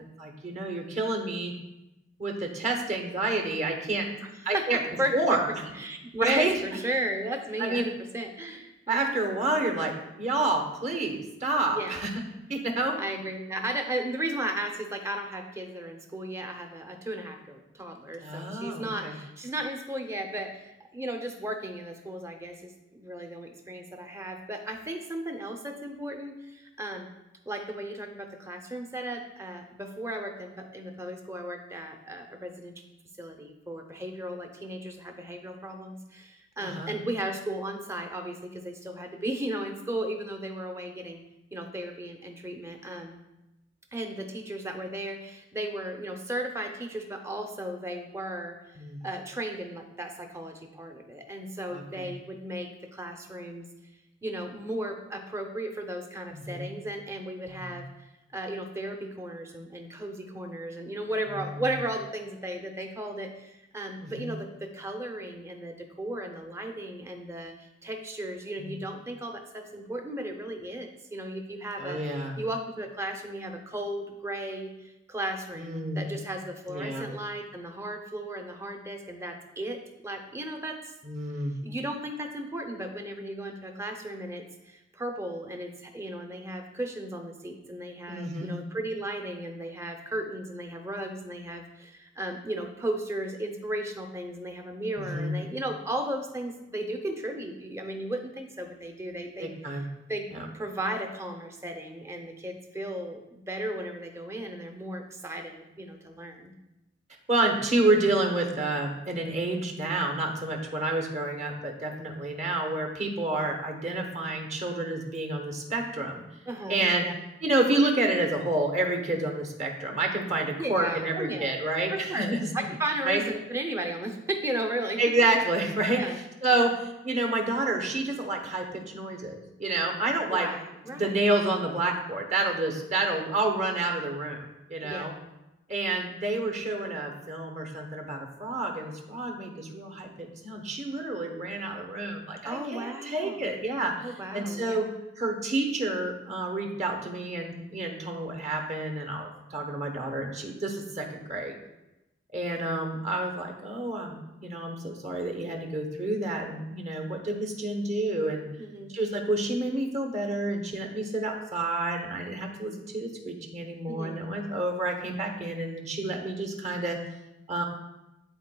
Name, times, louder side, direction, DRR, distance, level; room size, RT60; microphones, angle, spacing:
voice 1, 0.0-1.5 2.2-4.1 4.4-4.8 5.1-5.5 6.2-6.6 7.6-7.9 8.9-12.1 12.5-13.0 18.2-19.2 36.6-36.9 48.8-49.0 51.7-52.1 56.3-56.7 57.5-57.8 61.3-61.6 64.0-64.3 68.6-68.7 71.8-72.4 75.5-76.1 76.7-77.1 81.0-81.6 88.1-88.5 95.0-95.4 99.4-99.9 100.3-100.5 107.3-116.2 116.7-117.0 117.4-122.5 123.0-123.2 125.0-126.0 126.4-130.5 130.9-135.1 135.7-143.9 144.3-144.9 145.2-151.6 152.3-158.5 158.9-167.0 167.5-167.6, right 2 dB, 40° right, 3 dB, 1.0 m, -29 dB
voice 2, 4.1-9.2 11.7-12.0 13.0-27.1 27.5-32.7 33.2-41.2 41.5-43.2 43.9-48.6 49.0-53.7 54.2-57.8 58.3-80.8 81.6-100.3 100.5-106.5 116.5-117.1 120.6-121.5 121.9-125.0 125.9-126.2 126.5-126.7 130.3-131.2 134.8-135.1 142.4-143.5 144.0-144.9 158.6-158.9 163.9-164.3, right 1 dB, 15° right, 4 dB, 0.6 m, -35 dB
11.5 x 4.0 x 2.3 m, 0.96 s
head